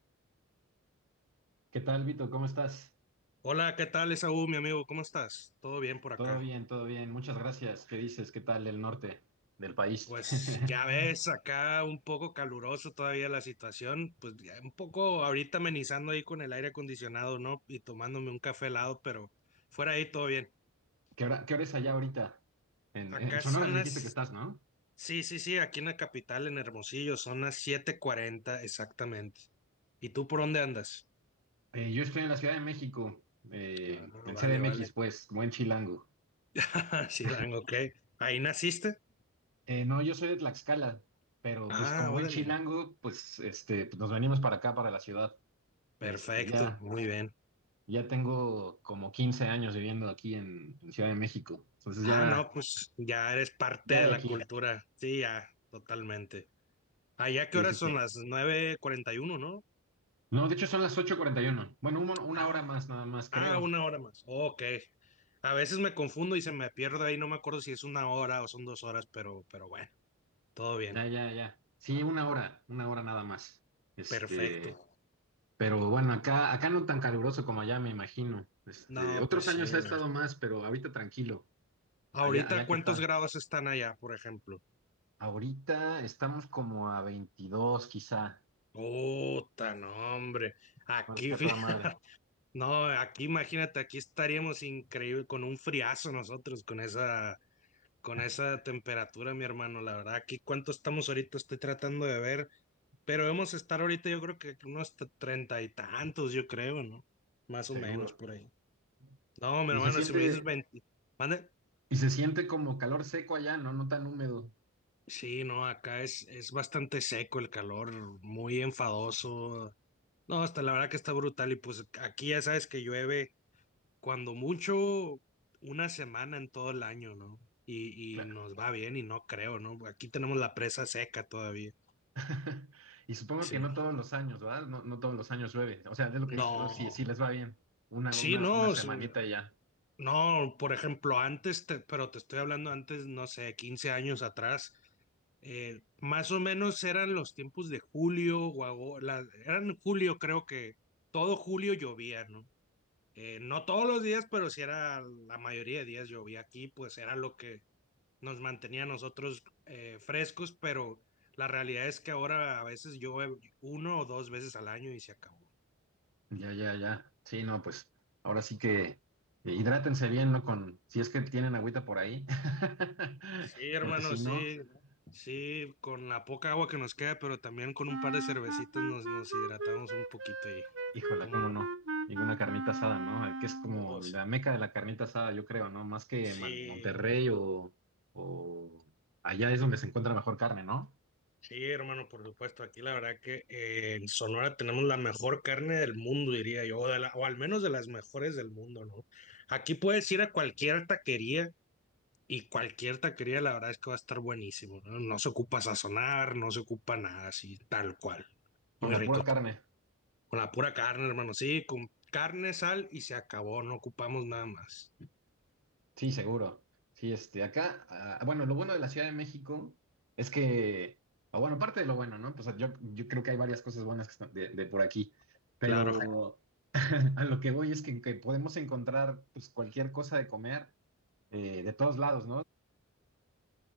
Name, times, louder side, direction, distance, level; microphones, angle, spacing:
voice 1, 1.7-2.9 6.2-9.2 9.6-11.1 21.2-22.4 22.9-24.6 31.7-36.0 37.2-37.5 39.7-41.0 41.4-45.4 46.0-46.8 47.9-52.4 53.9-54.4 57.5-57.9 60.3-63.7 70.9-71.5 71.8-73.5 74.0-74.7 75.6-81.4 82.2-83.0 85.2-88.4 91.1-91.9 98.2-98.3 107.7-108.2 109.7-110.4 111.9-114.5 128.1-128.3 132.2-137.5 137.9-139.5 166.3-167.8 168.2-169.0 169.4-174.4 180.9-181.7 182.1-187.7 188.1-188.8 189.2-190.9 208.8-209.6 216.0-216.6 217.0-219.7 220.2-220.9 221.3-225.1 225.6-226.3 226.7-230.7 231.3-232.4, right 3 dB, 85° right, 2.6 m, -34 dB
voice 2, 3.4-6.4 10.1-19.3 19.7-20.5 23.1-24.0 25.0-29.5 30.0-31.0 33.9-34.9 36.5-37.9 38.2-39.0 41.7-42.5 46.0-47.3 52.0-56.4 57.2-59.6 62.3-62.7 63.3-64.9 65.4-69.9 70.6-71.0 74.1-74.8 78.9-80.0 82.1-84.6 88.7-92.0 92.5-97.4 98.0-102.5 103.1-107.0 107.5-108.5 109.4-110.6 111.2-111.5 115.1-119.7 120.3-123.3 124.0-125.2 125.6-127.4 127.7-131.7 133.4-133.7 136.3-137.0 138.1-139.2 140.0-144.7 145.4-150.7 151.1-152.4 153.2-157.6 158.2-159.4 159.7-161.0 161.4-165.3 173.5-174.7 175.1-180.6 181.2-181.6 183.7-184.2 186.2-186.9 191.4-201.5 202.3-208.3 208.8-209.2 210.3-211.9 212.1-215.1 225.7-226.2, left 4 dB, 35° left, 1.4 m, -35 dB
Wind instrument woodwind instrument, 177.9-183.8, right 3 dB, 65° right, 1.9 m, -37 dB
head